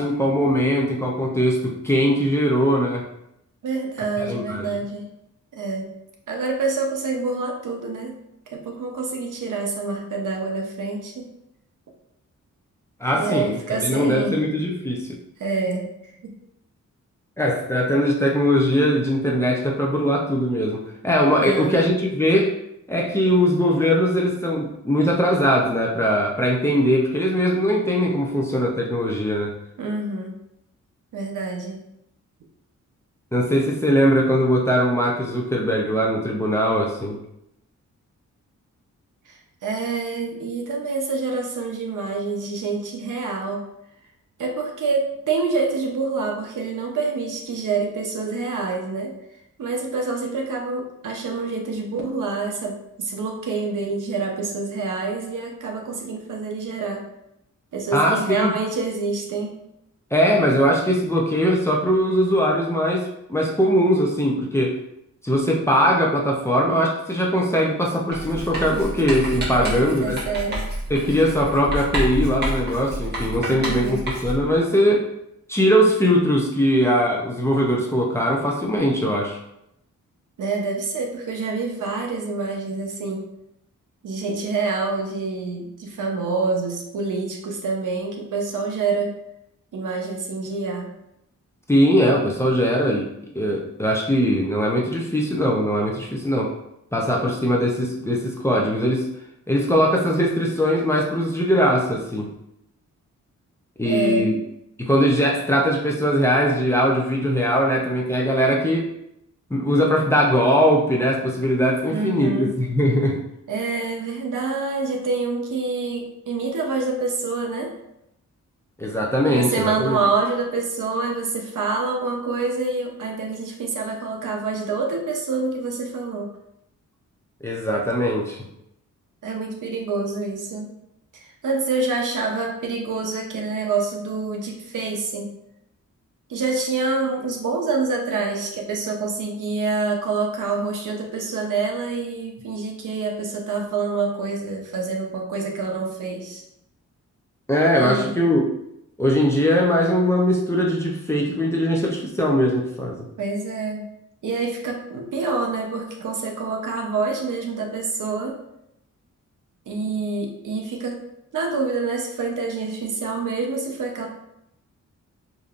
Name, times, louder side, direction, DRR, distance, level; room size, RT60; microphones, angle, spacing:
voice 1, 0.0-3.0 4.2-4.7 13.0-15.1 17.4-22.5 22.9-29.5 33.3-37.2 57.9-58.5 60.1-64.7 65.2-70.2 70.9-75.1 75.5-79.4 91.7-93.1 93.3-96.5 96.9-99.1 99.5-102.3 103.8-104.4 104.8-108.9 109.5-113.2 118.8-120.0 127.4-128.4 147.5-148.5 149.0-153.1, equal, 10° left, -2 dB, 0.6 m, -20 dB
voice 2, 3.6-5.1 5.5-5.9 6.3-8.1 8.5-11.3 13.1-14.4 15.4-15.9 16.2-16.3 21.4-21.8 29.8-30.3 31.1-31.8 39.3-39.4 39.6-43.6 44.4-49.1 49.6-57.0 57.7-59.6 69.5-70.7 73.5-74.0 80.4-83.2 84.0-89.1 89.7-90.9 103.8-104.4 111.9-112.5 113.5-117.7 119.3-126.3 129.2-130.7 131.4-135.3 136.3-146.4 147.8-148.1 153.2-153.8 154.2-158.4 159.7-161.0 161.3-164.1, right 4 dB, 75° right, 1 dB, 0.8 m, -26 dB
Writing, 68.1-74.5, right 1 dB, 35° right, 1.3 m, -28 dB
5.1 x 2.8 x 2.5 m, 0.81 s
wide cardioid pair, 135°, 31 cm